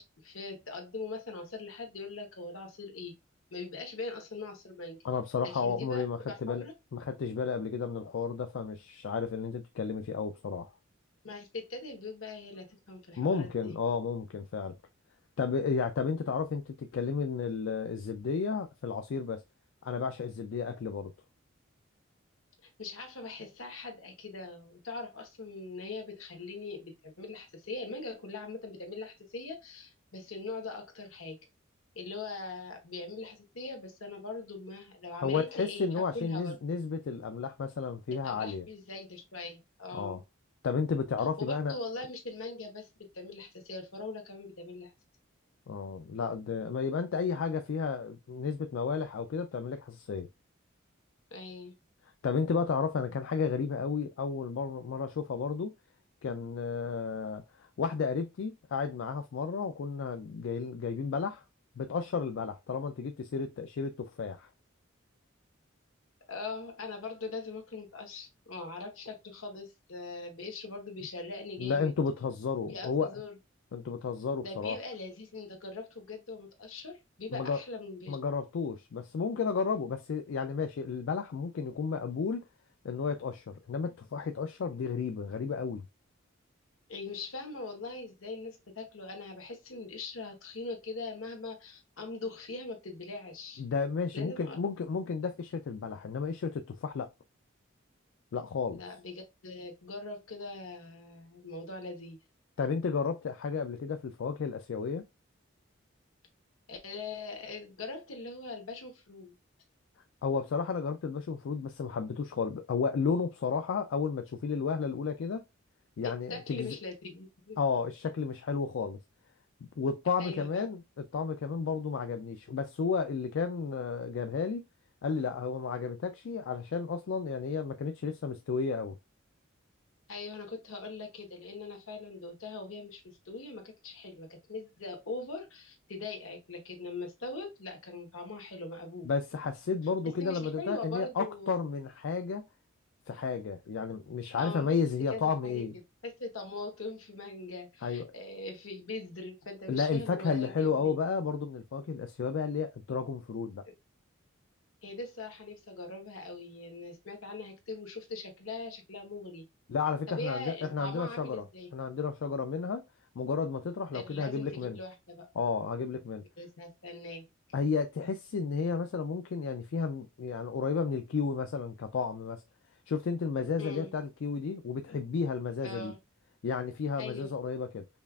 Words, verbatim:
مش هي تقدمه مثلا عصير لحد يقول لك هو ده عصير ايه، ما بيبقاش باين اصلا انه عصير مانجا. انا بصراحه لكن دي عمري بقى ما بتبقى خدت بالي خضرا. ما خدتش بالي قبل كده من الحوار ده، فمش عارف اللي انت بتتكلمي فيه قوي بصراحه. مع الستات البيوت بقى هي اللي هتفهم في الحوارات ممكن دي. اه ممكن فعلا. طب يعني طب انت تعرفي انت بتتكلمي ان ال- الزبديه في العصير بس. انا بعشق الزبديه اكل برضه. مش عارفة بحسها حادقة كده، وتعرف أصلا إن هي بتخليني بتعمل لي حساسية، المانجا كلها عامة بتعمل لي حساسية، بس النوع ده أكتر حاجة اللي هو بيعمل لي حساسية. بس أنا برضو ما لو هو عملت لي تحس ان إيه هو عشان هاكلها نس- برضو. نسبه الاملاح مثلا فيها الأملاح عاليه. فيه زايدة شوية اه. اه. طب انت بتعرفي بقى وبرضو انا. والله مش المانجا بس بتعمل لي حساسية، الفراولة كمان بتعمل لي حساسية. اه لا، ده ما يبقى انت اي حاجه فيها نسبه موالح او كده بتعمل لك حساسيه. أي. طب انت بقى تعرفي انا كان حاجه غريبه قوي اول مره مره اشوفها برضو. كان آه، واحده قريبتي قاعد معاها في مره وكنا جاي جايبين بلح. بتقشر البلح طالما انت جبت سيره تقشير التفاح. اه انا برضو لازم اكل متقشر، ما اعرفش شكله خالص، آه، بقشره برضو بيشرقني لا جامد. انتوا بتهزروا بيقف هو. زور. انتوا بتهزروا ده بيبقى بصراحه. لذيذ، انت جربته بجد ومتقشر ما بيبقى جر... احلى من ما بيشرب. جربتوش بس ممكن اجربه، بس يعني ماشي البلح ممكن يكون مقبول ان هو يتقشر، انما التفاح يتقشر دي غريبه غريبه قوي. يعني مش فاهمة والله ازاي الناس بتاكله، انا بحس ان القشرة تخينة كده مهما امضغ فيها ما بتتبلعش. ده ماشي لازم ممكن أ... ممكن ممكن ده في قشره البلح، انما قشره التفاح لا. لا لا خالص. بجد، جرب كده، الموضوع لذيذ. طب انت جربت حاجة قبل كده في الفواكه الآسيوية؟ آه، جربت اللي هو الباشون فروت. هو بصراحة انا جربت الباشون فروت بس ما حبيتوش خالص، هو لونه بصراحة اول ما تشوفيه للوهلة الاولى كده يعني الشكل تجز. مش لذيذ. اه الشكل مش حلو خالص. والطعم ايوه فاهم. كمان الطعم كمان برضو ما عجبنيش، بس هو اللي كان آه، جابها لي قال لي لا هو ما عجبتكش علشان اصلا يعني هي ما كانتش لسه مستوية قوي. ايوه انا كنت هقول لك كده، لان انا فعلا دقتها وهي مش مستويه، ما كانتش حلوه، كانت مزه اوفر تضايقك، لكن لما استوت لا كان طعمها حلو مقبول. بس حسيت برضو بس كده مش لما دوقتها حلوه ان هي برضو. اكتر من حاجة في حاجة، يعني مش عارف اه اميز في هي كذا طعم حاجه ايه. كده، تحس طماطم في مانجا، ايوه. آه، في بذر، فانت مش لا فاهم هو الفاكهه اللي ده جاي حلوه قوي منين. بقى برضو من الفواكه الاسيويه بقى اللي هي الدراجون فروت بقى. هي دي الصراحه نفسي اجربها قوي، انا سمعت عنها كتير وشفت شكلها، شكلها مغري. لا على فكره طب احنا عندنا هي احنا عندنا طعمها عامل شجره ازاي؟ احنا عندنا شجره منها. مجرد ما تطرح ده لو كده هجيب لازم لك تجيب لي منها. واحده بقى. اه هجيب لك منها. بس هستناك. هي تحس ان هي مثلا ممكن يعني فيها م- يعني قريبه من الكيوي مثلا كطعم مثلا. شفت انت المزازه اللي هي امم. بتاعت الكيوي دي وبتحبيها المزازه دي. اه. يعني فيها مزازه ايوه. قريبه كده.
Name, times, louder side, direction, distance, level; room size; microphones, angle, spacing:
voice 1, 0.0-3.1 3.5-5.0 5.4-6.7 11.2-13.7 22.6-31.4 31.9-35.9 36.1-36.5 38.2-40.2 41.4-42.9 43.1-44.9 51.3-51.7 66.3-71.9 72.7-73.4 74.4-78.2 86.9-93.6 94.1-94.6 98.7-102.2 106.7-109.3 116.0-117.6 120.2-120.7 130.1-139.1 140.0-141.6 144.3-144.8 145.1-145.6 146.0-151.0 154.8-159.4 160.1-161.7 163.9-165.3 166.4-167.3 173.6-173.9 175.6-176.0 177.0-177.3, left 3 dB, 85° left, 1.2 m, -41 dB
voice 2, 5.0-6.7 6.9-10.7 13.2-14.8 15.4-19.4 19.8-21.1 35.2-38.6 39.9-40.2 40.6-41.7 45.7-50.3 52.2-55.7 56.2-61.4 61.8-64.5 71.6-73.2 73.7-74.8 77.3-77.6 78.1-82.4 82.8-85.8 93.6-97.1 98.3-98.8 102.6-105.0 110.2-115.4 116.0-116.8 117.6-119.0 119.8-120.8 121.1-124.6 125.0-129.0 139.0-142.4 143.1-145.7 147.8-148.1 149.7-153.6 159.7-161.4 161.7-162.8 163.2-164.8 165.4-166.2 167.5-172.4 172.9-175.9 176.4-177.8, left 5 dB, 70° left, 0.3 m, -32 dB
5.2 x 2.4 x 2.3 m
head